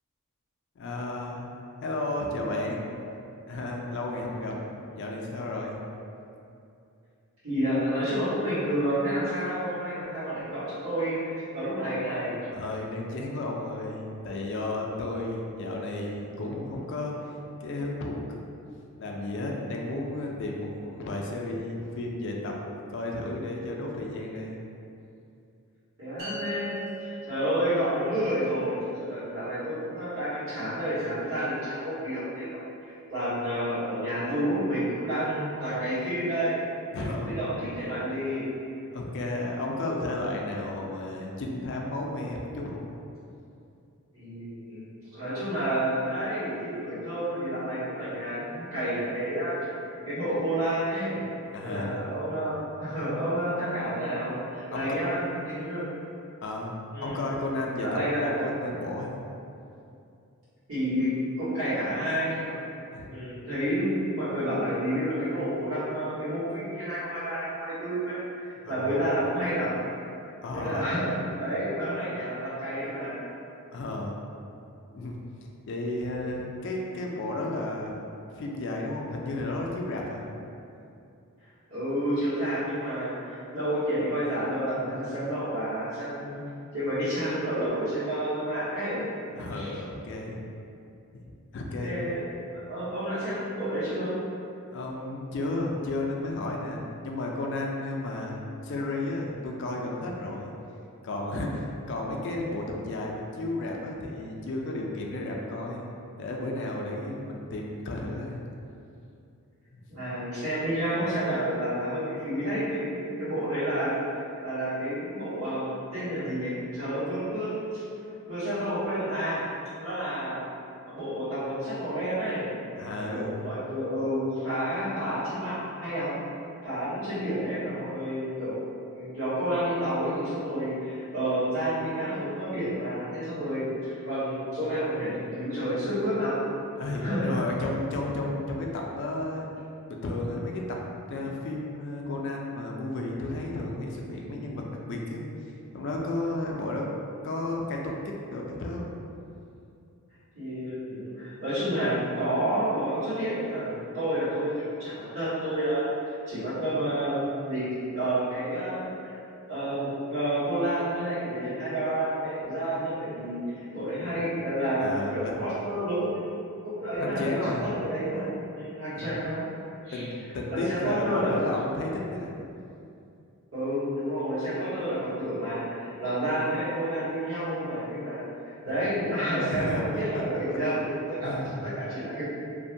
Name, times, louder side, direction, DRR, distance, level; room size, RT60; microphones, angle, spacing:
voice 1, 0.8-1.5 1.8-3.0 3.5-5.8 12.5-17.1 17.6-18.5 19.0-22.6 22.9-24.6 36.9-37.4 38.9-43.0 51.5-52.1 54.7-54.9 56.4-56.7 57.0-59.1 62.9-63.1 68.6-69.0 70.4-70.9 73.7-74.1 74.9-75.2 75.7-77.9 78.3-80.3 89.3-90.4 91.1-91.2 91.5-92.0 94.7-100.5 101.0-105.8 106.2-108.4 109.7-109.8 122.8-123.3 136.8-139.5 139.9-140.8 141.1-145.3 145.7-146.9 147.2-147.9 148.3-148.9 164.0-164.1 164.8-165.3 167.0-167.7 168.9-169.1 169.9-172.3 179.5-180.6 180.9-181.0 181.2-181.6, left 2 dB, 55° left, -1 dB, 0.3 m, -33 dB
voice 2, 7.4-12.4 26.0-26.8 27.3-32.6 32.8-36.6 37.0-38.5 44.1-49.6 50.1-51.2 51.6-55.9 56.9-57.2 57.8-58.5 60.7-62.7 63.1-69.9 70.5-73.2 81.7-86.4 86.7-89.1 89.5-89.8 91.8-92.2 92.5-94.1 109.9-117.8 118.3-119.4 119.8-120.4 120.8-122.5 122.9-126.2 126.6-128.6 128.9-136.4 137.0-137.3 150.3-159.2 159.5-166.2 166.6-169.5 169.8-170.1 170.5-171.4 173.5-180.8 181.1-182.2, right 1 dB, 65° right, -13 dB, 1.3 m, -30 dB
sound 1, 26.2-32.7, right 1 dB, 45° right, 0.6 m, -44 dB
2.6 x 2.1 x 2.6 m, 2.6 s
head